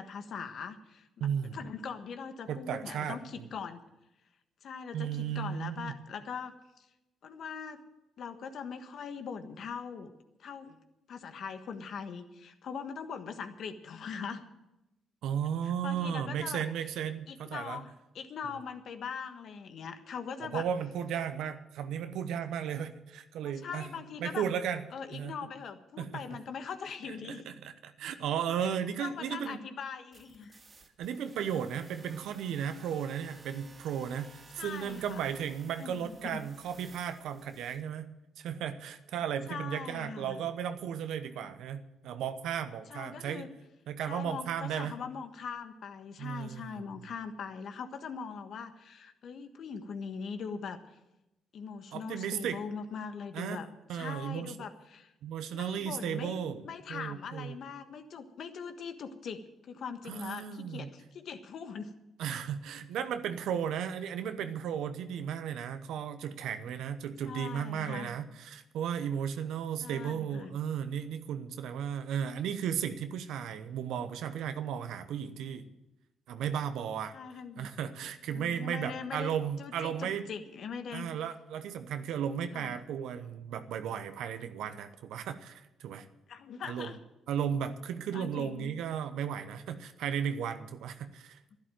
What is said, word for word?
ภาษา แบอืบ ม ก่อนที่เราจะพูคนตด่างเนี่ย ชเราาตติ องคอิืม ดก่อน ใช่ เราอืจะคิดก่อนแล้วว่า ม แล้วก็ อ้นว่า เราก็จะไม่ค่อยบ่นเท่า เท่าภาษาไทย คนไทย เพราะว่ามันต้องบ่นภาษาอังกฤษ ถูกไหมคะ? อ๋อ บางทีเราก็เมกจะเแบบ ซนส์ เมกเซนส์ เข้าใจแล้ว ignore อือ ignore มันไปบ้าง อะไรอย่างเงี้ย เขาก็อ๋อ เพราจะแบบ ะว่ามันพูดยากมาก คำนี้มันพูดยากมากเลย เฮ้ย ก็เกล็ย ใช่ อะ ไม่พบางทีก็แูบบ ดแล้วกัน เออ อะฮะ ignore ไปเหอะ พูดไปมันก็ไม่เข้า ใจอยู่ดี อ๋อ เออ นี่ก็ นี่กต้องมาน็ั่งเป็น อธิบายอีก อันนี้เป็นประโยชน์นะ เป็น เป็นข้อดีนะ โพรนะเนี่ย เป็นโพรนะ ใชซึ่่งนั่นก็ค่หะ ายถึงมันก็ลดการข้อพิพาท ความขัดแย้งใช่ไหม ใช่ไหม ถ้าอะไรใชที่่มันยาก คๆ ่เราก็ะ ไม่ต้องพูดเสียเลยดีกว่านะ เอ่อ มองข้าม มองใช่ ข้าม ใช้ ก็คือ ใช้คใชำ่ ว่ามองข้ามไดก็ใช้้ไหม? คำว่ามองข้ามไป ใอืช่ ๆ มองม ข้ามไป แล้วเขาก็จะมองเราว่า เฮ้ย ผู้หญิงคนนี้นี่ดูแบบ emotional optimistic stable มาก ๆ เลย อดูา แบบ เออ ใช่ ดูแบemotion บไม่ emotionally บ่น ไม่ stable ไม่ถถูามอะไรก ๆ มาก ไม่จุก ไม่จู้จี้จุกจิก คือความจริงแล้วอะขี้เกียจ อา ขี้เกียจพูด นั่นมันเป็นโพรนะ อันนี้ อันนี้มันเป็นโพรที่ดีมากเลยนะ ข้อ จุดแข็งเลยนะ จุด ใชจุด่ดีมาก คๆ เล่ยนะ ะ เพราะว่า emotional ใช่stable ค่เอะ อ นี่ นี่คุณแสดงว่า เออ อันนี้คือสิ่งที่ผู้ชาย มุมมองผู้ชาย ผู้ชายก็มองหาผู้หญิงที่ อ่า ไม่บ้าบออใะ ช่ค่ะ คือไม่ ไม่แบบไม่ได้ ไม่ได้อารมณ์ จู้จอารี้จมณ์ไุม่ กจิก ไม่ได้ อา แล้ว แล้วที่สำคัญคืออารมณ์ไม่แปคร่ประ วน แบบบ่อย ๆ ภายใน หนึ่ง วันน่ะ ถูก เปล่า ถูกไหม อารมณ์ อารมณ์แบบขึ้น ๆ ลง ๆ งี้ก็ไม่ไหวนะ ภายใน หนึ่ง วัน ถูก เปล่า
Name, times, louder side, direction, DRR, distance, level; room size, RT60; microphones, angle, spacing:
voice 1, 0.0-1.3 1.5-3.8 4.6-6.5 7.2-7.8 8.2-10.1 10.4-10.8 11.1-14.4 15.6-16.6 17.3-20.6 23.4-24.4 24.9-27.4 28.6-28.7 29.0-30.6 34.6-35.3 35.8-36.4 39.5-40.4 42.9-43.5 44.1-50.8 51.5-53.7 53.9-55.1 55.5-61.9 67.2-68.1 69.8-70.5 77.1-77.7 78.3-79.3 79.6-81.1 82.5-82.8 86.3-87.0 88.1-88.7, left 6 dB, 65° left, 8 dB, 1.4 m, -41 dB
voice 2, 1.2-1.6 2.5-3.2 4.9-5.9 15.2-17.8 20.4-23.9 24.2-24.8 25.1-25.4 26.0-26.2 27.1-29.6 31.0-43.4 43.9-44.9 46.2-47.0 51.9-52.6 53.3-53.6 53.9-54.5 55.2-57.6 60.0-60.9 62.2-75.7 76.3-77.1 77.6-80.2 80.9-86.1 86.7-86.9 87.3-91.4, right 8 dB, 75° right, 9 dB, 0.9 m, -35 dB
sound 1, 30.1-37.8, right 3 dB, 40° right, 2.4 m, -56 dB
11.5 x 11.0 x 7.6 m, 0.93 s
supercardioid pair, 55°, 0 cm